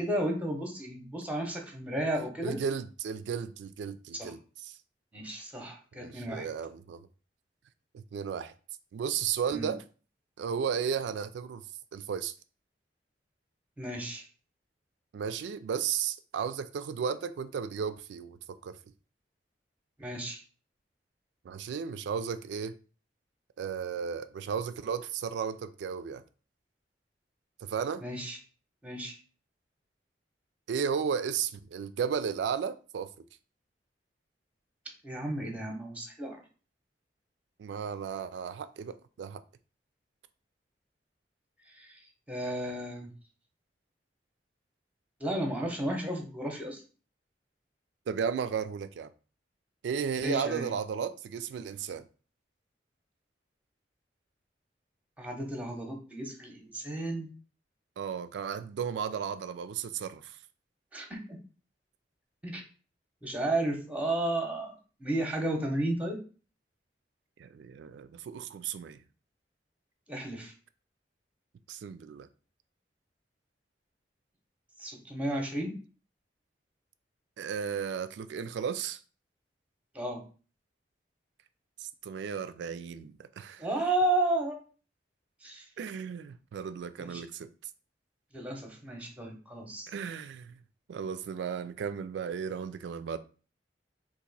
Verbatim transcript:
كده وانت بتبص ايه بتبص على نفسك في المرايه او كده. الجلد الجلد الجلد صح. الجلد. ماشي صح كده اتنين ماشي واحد. يا عم. اتنين واحد. بص السؤال امم ده هو ايه، هنعتبره الف- الفيصل. ماشي. ماشي، بس عاوزك تاخد وقتك وانت بتجاوب فيه وتفكر فيه. ماشي. ماشي، مش عاوزك ايه، آه مش عاوزك اللي هو تتسرع وانت بتجاوب يعني. اتفقنا؟ ماشي. ماشي. ايه هو اسم الجبل الاعلى في افريقيا؟ يا عم ايه ده يا عم مستحيل اعرف. ما انا حقي بقى، ده حقي. آه... لا انا ما اعرفش، انا وحش قوي في الجغرافيا اصلا. طب يا عم هغيرهولك يا عم. ايه هي ماشي عدد ايه. العضلات في جسم الانسان؟ عدد العضلات في جسم الانسان. اه كان عندهم عضلة عضلة بقى، بص اتصرف. مش عارف اه مية حاجه و80 طيب. يعني آه، ده فوق ال خمسمية. احلف. اقسم بالله. ستمية وعشرين. آه، هتلوك ان خلاص. اه. ستمية واربعين. اه. هارد لك، انا اللي ماشي. كسبت. للاسف ماشي طيب خلاص. خلاص نبقى نكمل بقى ايه راوند كمان بعد.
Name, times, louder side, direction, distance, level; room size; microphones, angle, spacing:
voice 1, 0.0-2.6 4.1-4.3 5.1-6.5 9.5-9.7 13.8-14.3 20.0-20.4 28.0-28.4 28.8-29.2 35.0-36.4 41.7-42.0 42.3-43.1 45.2-46.8 50.2-50.7 55.2-57.3 60.9-61.2 62.4-62.6 63.2-64.7 65.0-66.2 70.1-70.5 74.8-75.7 79.9-80.2 83.6-84.6 85.4-85.7 87.0-87.2 88.3-89.9, right 1 dB, 10° right, 0.7 m, -33 dB
voice 2, 2.4-4.8 6.0-7.0 7.9-8.5 8.9-9.8 10.4-11.6 11.9-12.3 15.1-18.8 21.4-22.7 23.6-26.2 27.6-28.0 30.7-33.1 37.6-39.4 48.1-49.1 49.8-52.1 58.0-60.4 67.4-69.0 71.7-72.3 77.4-79.0 81.8-83.7 85.8-87.5 89.9-90.6 90.9-93.2, right 7 dB, 75° right, 0.3 m, -34 dB
2.9 x 2.5 x 3.9 m
head